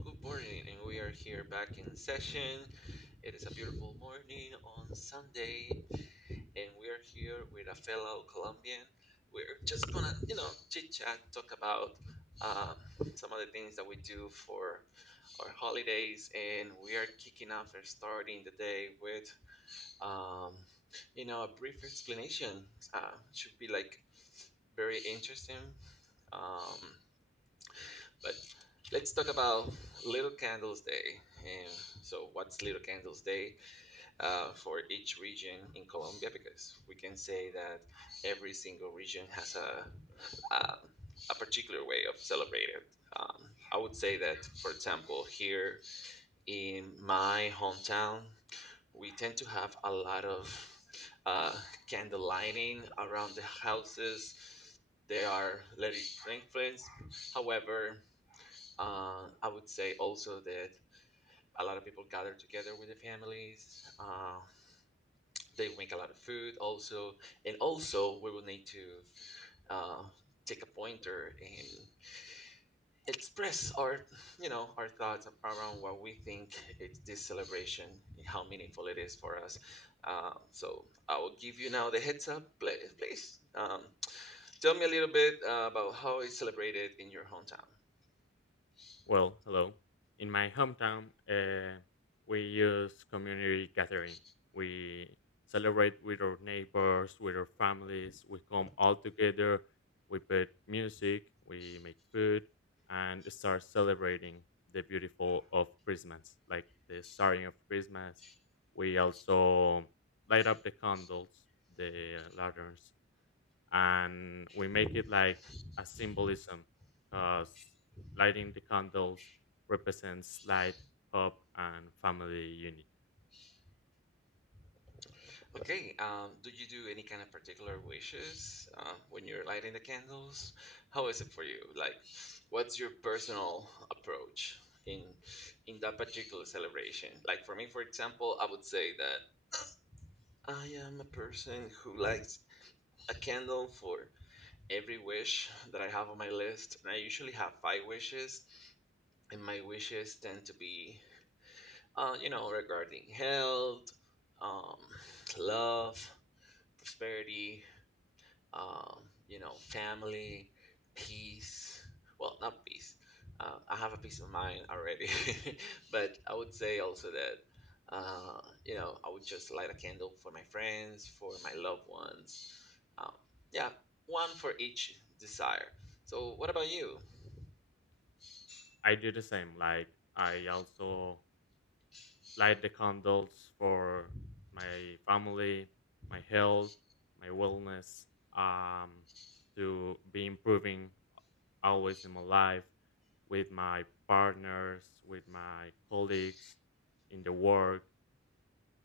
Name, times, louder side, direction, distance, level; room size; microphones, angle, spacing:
voice 1, 0.0-22.6 22.9-23.9 24.2-26.0 26.3-27.0 27.7-42.8 43.1-54.8 55.1-58.0 58.3-64.8 65.4-70.2 70.5-72.6 73.1-87.7 88.8-89.0 94.1-94.2 101.6-101.8 105.3-105.4 107.0-107.2 108.2-108.4 112.2-112.3 114.5-115.0 115.5-115.6 115.9-116.3 117.1-117.2 117.6-117.7 118.0-118.2 119.2-119.3 120.3-120.7 123.3-123.5 125.0-139.2 139.5-140.1 140.4-142.7 143.0-148.7 149.3-153.8 154.4-156.2 156.4-157.8 158.2-161.9 162.2-167.4 167.9-173.1 173.5-173.7 174.1-177.5 178.2-178.7 180.3-180.6 181.9-182.4 184.1-184.9 186.0-186.2 186.6-186.7 189.1-189.4 192.0-192.1 196.1-196.5, equal, ahead, 3.5 m, -41 dB
voice 2, 89.1-89.7 90.2-91.8 92.3-94.2 94.5-95.1 95.5-99.6 100.1-101.2 101.5-102.4 102.9-104.4 104.7-106.2 106.5-106.6 106.9-108.1 108.8-109.9 110.3-111.3 111.8-112.8 113.7-115.3 115.8-116.6 117.1-117.5 118.2-119.2 119.7-120.7 121.1-122.8 178.8-179.8 180.2-181.2 182.4-183.3 183.6-184.1 184.5-185.7 186.1-186.7 187.2-188.0 188.3-189.0 189.6-190.9 191.6-192.6 193.3-194.8 195.1-196.3 197.1-197.8, left 4 dB, 70° left, 0.8 m, -34 dB
26.0 x 10.5 x 4.9 m
head